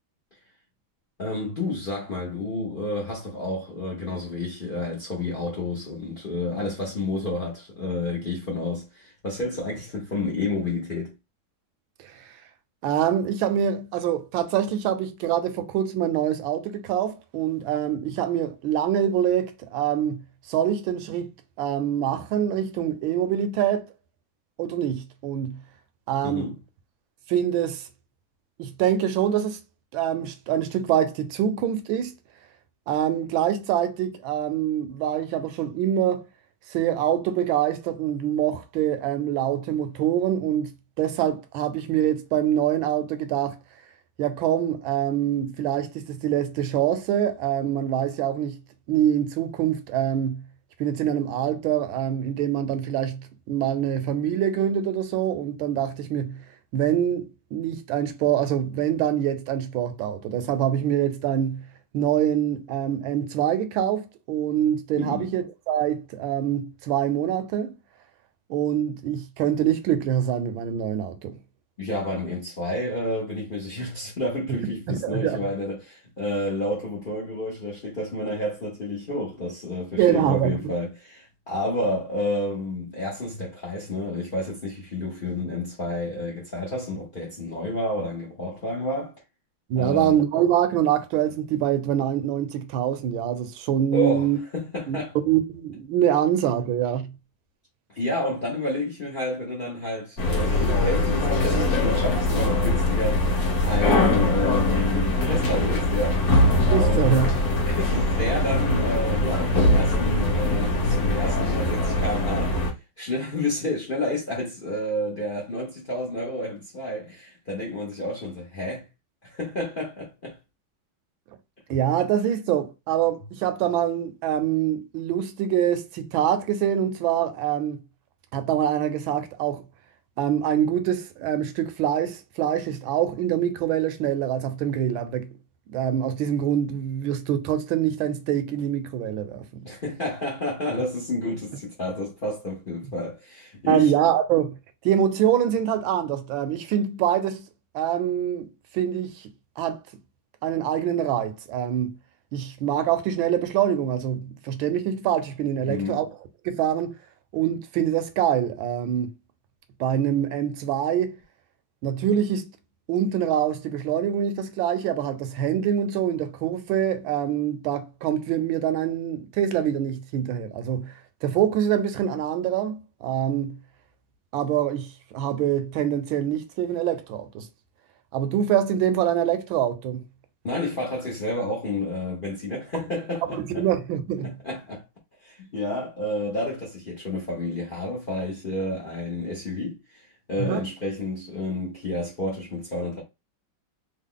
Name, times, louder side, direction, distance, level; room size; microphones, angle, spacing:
voice 1, 1.2-11.1 26.2-26.5 65.0-65.3 71.8-89.1 89.8-90.2 93.9-95.1 97.9-106.2 106.7-107.2 107.7-118.8 119.2-120.4 139.6-144.0 155.6-156.0 180.4-183.7 184.2-184.8 185.2-193.0, left 1 dB, 70° left, 0.5 m, -30 dB
voice 2, 12.8-20.2 20.5-23.9 24.6-25.6 26.1-26.5 27.3-27.9 28.6-29.6 29.9-32.1 32.9-36.2 36.7-40.7 41.0-43.6 44.2-48.6 48.9-50.4 50.8-56.4 56.7-61.7 61.9-67.8 68.5-71.4 74.9-75.4 80.0-80.6 89.7-94.4 94.9-97.2 106.7-107.3 121.7-127.8 128.3-129.6 130.2-135.3 135.7-139.4 143.7-144.6 144.8-147.4 147.7-148.5 148.7-149.3 149.6-149.8 150.4-152.0 152.3-156.1 156.4-157.0 157.3-159.1 159.8-161.1 161.8-162.5 162.9-170.9 171.2-173.6 174.3-177.5 178.1-180.0 183.2-184.4 190.4-190.6, right 10 dB, 80° right, 1.4 m, -25 dB
sound 1, 100.2-112.7, left 1 dB, 55° left, 1.4 m, -22 dB
3.5 x 2.0 x 3.6 m
omnidirectional pair, 2.2 m